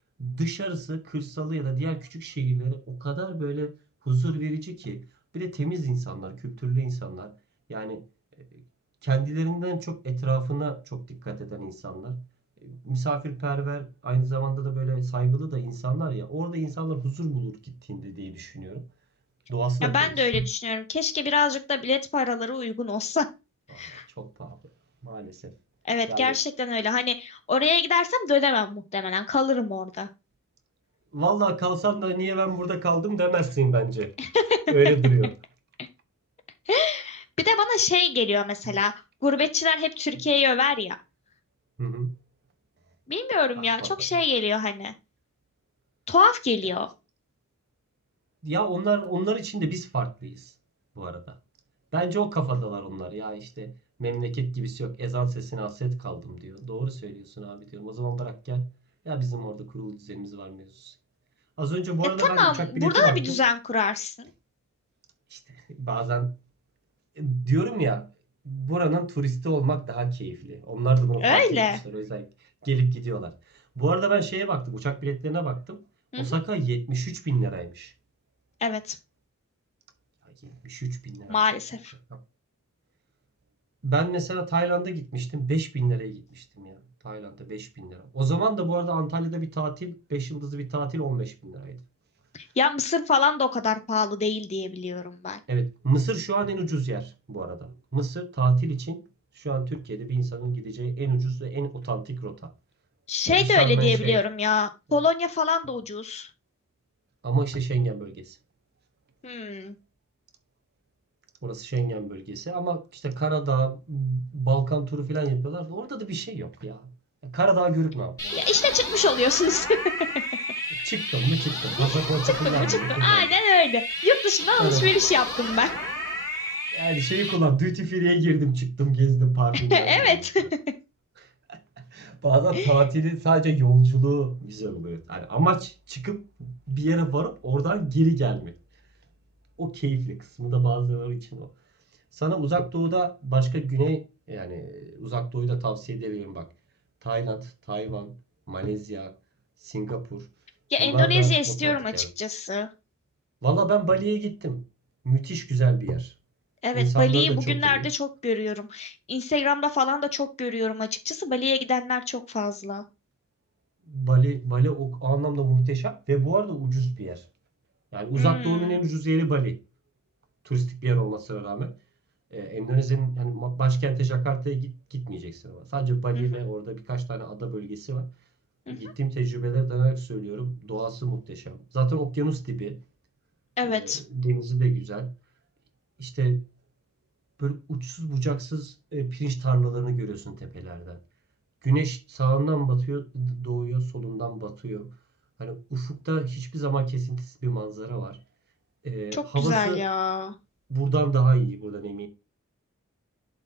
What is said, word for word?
Dışarısı, kırsalı ya da diğer küçük şehirleri o kadar böyle huzur verici ki. Bir de temiz insanlar, kültürlü insanlar. Yani e, kendilerinden çok etrafına çok dikkat eden insanlar. E, Misafirperver, aynı zamanda da böyle saygılı da insanlar ya. Orada insanlar huzur bulur gittiğinde diye düşünüyorum. Doğası Ya da ben de temiz. öyle düşünüyorum. Keşke birazcık da bilet paraları uygun olsa. Aa, çok pahalı maalesef. Evet, Yani gerçekten öyle. Hani oraya gidersem dönemem muhtemelen. Kalırım orada. vallahi kalsan da niye ben burada kaldım demezsin bence. Öyle duruyor. Bir de bana şey geliyor mesela. Gurbetçiler hep Türkiye'yi över ya. Hı hı. Bilmiyorum ya. Çok şey geliyor hani. Tuhaf geliyor. Ya onlar onlar için de biz farklıyız bu arada. Bence o kafadalar onlar. Ya işte memleket gibisi yok. Ezan sesine hasret kaldım diyor. Doğru söylüyorsun abi diyorum. O zaman bırak gel. Ya bizim orada kurulu düzenimiz var mevzusu. Az önce bu E arada ben tamam. uçak bileti Burada da bir baktım. düzen kurarsın. İşte bazen e, diyorum ya, buranın turisti olmak daha keyifli. Onlar da bunu fark Öyle. etmişler. O yüzden gelip gidiyorlar. Bu arada ben şeye baktım. Uçak biletlerine baktım. Hı hı. Osaka yetmiş üç bin liraymış. Evet. Ya yetmiş üç bin lira çok Maalesef. şaka. Ben mesela Tayland'a gitmiştim. beş bin liraya gitmiştim ya. Tayland'a beş bin lira. O zaman da bu arada Antalya'da bir tatil, beş yıldızlı bir tatil on beş bin liraydı. Ya Mısır falan da o kadar pahalı değil diye biliyorum ben. Evet, Mısır şu an en ucuz yer bu arada. Mısır tatil için şu an Türkiye'de bir insanın gideceği en ucuz ve en otantik rota. Şey de öyle Hindistan ve diye şey biliyorum ya. Polonya falan da ucuz. ama işte Schengen bölgesi. Hmm. Orası Schengen bölgesi ama işte Karadağ, Balkan turu falan yapıyorlar. Orada da bir şey yok ya. Karadağ görüp ne yapıyor? Ya işte çıkmış oluyorsunuz. Çıktım mı çıktım. Pasaport Çıktım mı kullandım mı çıktım. kullandım. Aynen öyle. Yurt dışından Evet. alışveriş yaptım ben. Yani şeyi kullan. Duty free'ye girdim çıktım gezdim parfümler aldım. Evet. Bazen tatilin sadece yolculuğu güzel oluyor. Yani amaç çıkıp bir yere varıp oradan geri gelmek. O keyifli kısmı da bazıları için o. Sana Uzak Doğu'da başka güney, yani Uzak Doğu'yu da tavsiye edebilirim bak. Tayland, Tayvan, Malezya, Singapur. Ya Bunlar da Endonezya istiyorum otantik evet. açıkçası. Valla ben Bali'ye gittim. Müthiş güzel bir yer. Evet, İnsanları Bali'yi da çok bugünlerde iyi. çok görüyorum. Instagram'da falan da çok görüyorum açıkçası. Bali'ye gidenler çok fazla. Bali, Bali o anlamda muhteşem ve bu arada ucuz bir yer. Yani Uzak Doğu'nun en Hmm. ucuz yeri Bali. Turistik bir yer olmasına rağmen. Ee, Endonezya'nın yani ma- başkenti Jakarta'ya git, gitmeyeceksin ama. Sadece Hı Bali hı. ve orada birkaç tane ada bölgesi var. Hı hı. Gittiğim tecrübeleri dayanarak söylüyorum. Doğası muhteşem. Zaten okyanus dibi. Ee, Evet. denizi de güzel. İşte böyle uçsuz bucaksız e, pirinç tarlalarını görüyorsun tepelerden. Güneş sağından batıyor, doğuyor, solundan batıyor. Hani ufukta hiçbir zaman kesintisiz bir manzara var. Ee, Çok güzel havası ya. buradan daha iyi, buradan eminim.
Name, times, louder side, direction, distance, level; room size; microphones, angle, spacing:
voice 1, 0.2-3.7 4.1-5.0 5.3-7.3 7.7-8.0 9.0-12.2 12.6-18.8 19.5-20.5 23.7-24.6 25.0-25.5 26.1-26.4 31.1-34.1 34.7-35.3 38.6-38.7 41.8-42.1 43.6-43.9 48.4-50.4 51.0-51.2 51.9-53.7 54.0-58.7 59.0-60.9 61.6-63.4 65.3-65.4 65.7-66.3 67.2-68.1 68.4-72.3 72.6-73.3 73.8-75.8 76.2-77.9 80.4-81.4 83.8-86.8 87.0-91.8 95.5-99.0 99.4-102.5 103.3-104.2 107.2-108.3 111.4-116.9 117.2-118.3 120.7-123.3 124.6-124.9 126.7-130.2 131.5-138.5 139.6-141.5 142.1-146.5 147.0-148.1 148.5-149.1 149.6-150.3 150.8-152.1 153.4-154.6 155.0-156.1 156.7-157.8 163.9-167.2 167.9-169.6 170.4-171.7 172.3-178.1 178.7-182.8 183.6-185.1 186.0-186.4 187.4-191.0 191.6-194.9 195.4-198.2 198.8-199.8 200.7-202.1, right 4 dB, 50° right, 0.9 m, -26 dB
voice 2, 19.8-23.2 23.8-24.0 25.9-30.1 34.2-34.6 36.7-38.9 39.2-41.0 43.1-44.9 46.1-46.9 62.2-64.3 71.2-71.8 76.1-76.3 78.6-79.0 81.3-81.9 92.6-95.4 103.1-106.3 109.2-109.8 118.3-119.7 121.8-125.7 129.5-130.4 132.5-132.7 150.7-152.7 156.6-162.8 168.1-168.5 176.1-176.2 178.7-178.8 183.6-184.0 199.1-200.3, left 4 dB, 30° left, 0.6 m, -24 dB
sound 1, 118.2-127.3, left 1 dB, 15° left, 2.4 m, -31 dB
11.5 x 4.0 x 2.7 m
head